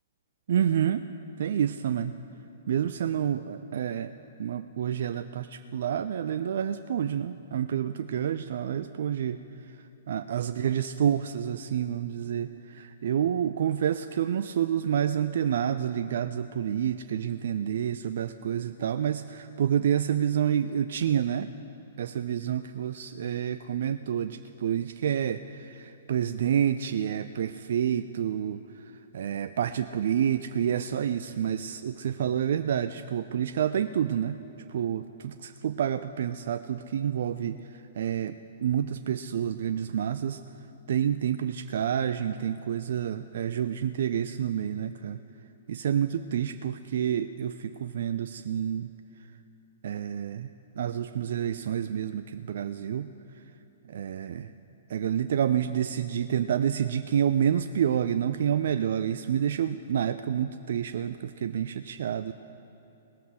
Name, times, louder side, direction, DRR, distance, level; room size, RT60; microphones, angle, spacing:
voice 1, 0.5-1.0 1.4-2.1 2.7-4.1 4.4-9.4 10.1-21.5 22.0-34.4 34.7-38.4 38.6-40.4 40.9-45.2 45.7-48.9 49.8-50.5 50.8-53.1 53.9-54.5 54.9-62.3, right 9 dB, 55° right, 11 dB, 0.3 m, -28 dB
17.5 x 13.5 x 4.8 m, 2.9 s
figure-of-eight pair, 115°, 0 cm